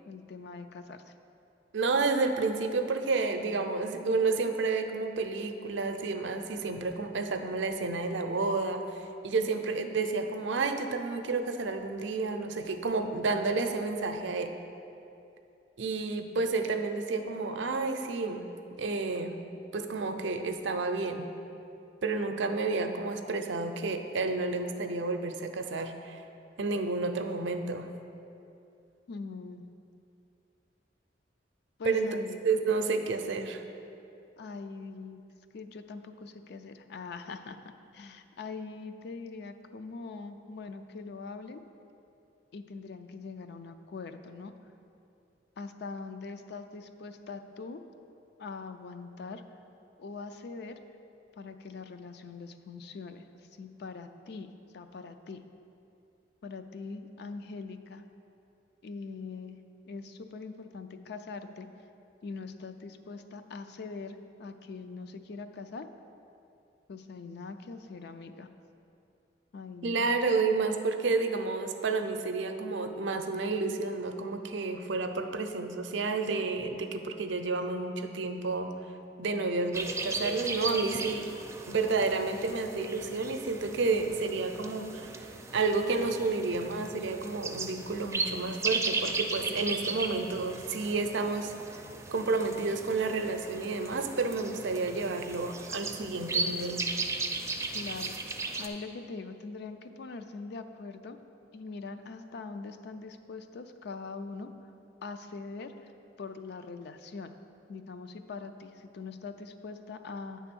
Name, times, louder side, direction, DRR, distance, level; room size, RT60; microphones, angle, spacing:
voice 1, 0.1-1.0 9.4-9.5 9.8-9.9 29.1-29.6 31.8-32.4 34.4-35.2 35.5-41.6 42.5-44.5 45.6-47.8 48.4-49.4 50.0-50.8 51.4-53.3 53.5-55.4 56.4-58.0 58.8-59.6 59.8-61.7 62.2-65.9 66.9-68.5 69.5-70.1 97.7-98.3 98.6-101.2 101.5-104.5 105.0-105.9 106.2-107.3 107.7-110.4, left 4 dB, 65° left, 8 dB, 0.4 m, -42 dB
voice 2, 1.7-14.5 15.8-18.4 18.8-19.4 19.7-21.3 22.0-26.2 26.6-27.9 31.8-32.2 32.4-33.6 69.8-78.8 79.2-81.3 81.7-85.1 85.5-91.5 92.1-96.9, right 3 dB, 80° right, 6 dB, 0.5 m, -30 dB
sound 1, 79.7-98.7, right 3 dB, 15° right, 0.4 m, -36 dB
8.8 x 3.5 x 6.0 m, 2.7 s
head